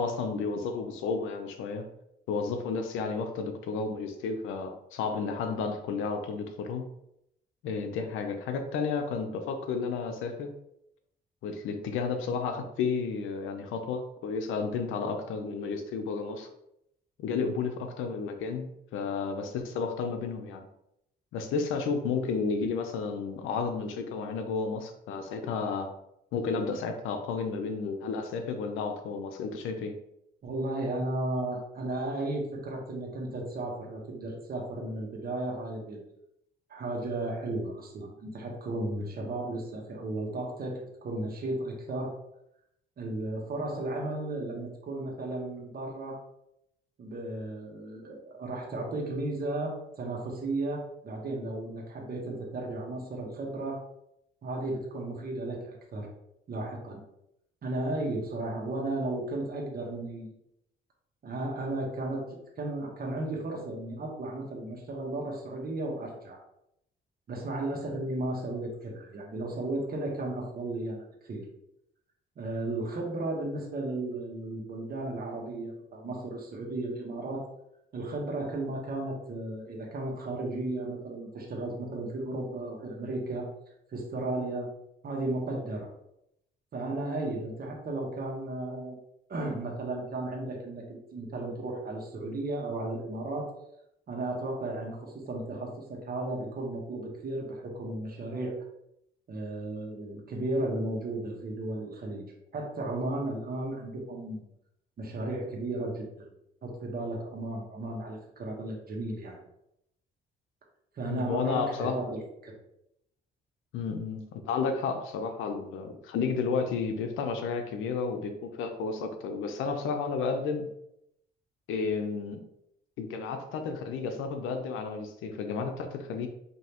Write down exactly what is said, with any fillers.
أصلا بيوظفوا بصعوبة يعني شوية، بيوظفوا ناس يعني واخدة دكتوراه وماجستير، فصعب إن حد بعد الكلية على طول يدخلهم. إيه، دي حاجة. الحاجة التانية كنت بفكر إن أنا أسافر، والاتجاه ده بصراحة أخدت فيه يعني خطوة كويسة، قدمت على أكتر من ماجستير برا مصر، جالي قبولي في أكتر من مكان، فبس لسه بختار ما بينهم يعني. بس لسه هشوف، ممكن يجيلي مثلا عرض من شركة معينة جوه مصر، فساعتها ممكن أبدأ ساعتها أقارن ما بين هل أسافر ولا أقعد جوه مصر. أنت شايف إيه؟ والله أنا أنا أأيد فكرة إنك أنت تسافر وتقدر تسافر من البداية. هذه حاجة حلوة. أصلا أنت حتكون شباب لسه في أول طاقتك، بتكون نشيط أكثر. الفرص العمل لما تكون مثلا برا ب... راح تعطيك ميزة تنافسية. بعدين لو إنك حبيت أنت ترجع مصر، الخبرة هذه بتكون مفيدة لك أكثر لاحقا. أنا أيد صراحة، وأنا لو كنت أقدر إني انا كانت كان كان عندي فرصه اني اطلع مثلا اشتغل برا السعوديه وارجع. بس مع الاسف اني ما سويت كذا. يعني لو سويت كذا كان افضل لي انا بكثير. آه، الخبره بالنسبه لل- للبلدان العربيه مثل مصر، السعوديه، الامارات، الخبره كل ما كانت آه، اذا كانت خارجيه، مثلا انت اشتغلت مثلا في اوروبا او في امريكا، في استراليا، هذه مقدره. فأنا أيد أنت حتى لو كان آه، مثلا كان عندك أنك مثلا تروح على السعودية أو على الإمارات. أنا أتوقع يعني خصوصا تخصصك هذا بيكون مطلوب كثير بحكم المشاريع آه، الكبيرة اللي موجودة في دول الخليج. حتى عمان الآن عندهم مشاريع كبيرة جدا. حط في بالك عمان. عمان على فكرة بلد جميل يعني. فأنا هو أنا معك في بصراحة، هذه الفكرة. م- م. أنت عندك حق بصراحة. الخليج دلوقتي بيفتح مشاريع كبيرة وبيكون فيها فرص أكتر، بس أنا بصراحة وأنا بقدم إم، الجامعات بتاعت الخليج، أصلا أنا كنت بقدم على ماجستير في الجامعات بتاعت الخليج.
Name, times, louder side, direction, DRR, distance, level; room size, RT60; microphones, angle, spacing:
voice 1, 0.0-1.9 2.3-6.8 7.6-10.5 11.4-16.5 17.2-20.7 21.3-25.9 26.3-29.9 111.1-112.0 113.7-120.7 121.7-122.4 123.0-126.3, left 5 dB, 90° left, 6 dB, 0.6 m, -32 dB
voice 2, 30.4-36.0 36.7-42.1 43.0-46.2 47.0-53.8 54.4-56.1 56.5-57.0 57.6-60.4 61.2-66.4 67.3-71.4 72.4-77.4 77.9-83.5 83.9-84.7 85.0-85.9 86.7-89.0 89.3-93.5 94.1-98.6 99.3-102.2 102.5-104.5 105.0-106.3 106.6-109.4 110.9-112.5, right 2 dB, 50° right, -1 dB, 1.2 m, -34 dB
5.3 x 2.8 x 3.0 m, 0.79 s
cardioid pair, 90°, 20 cm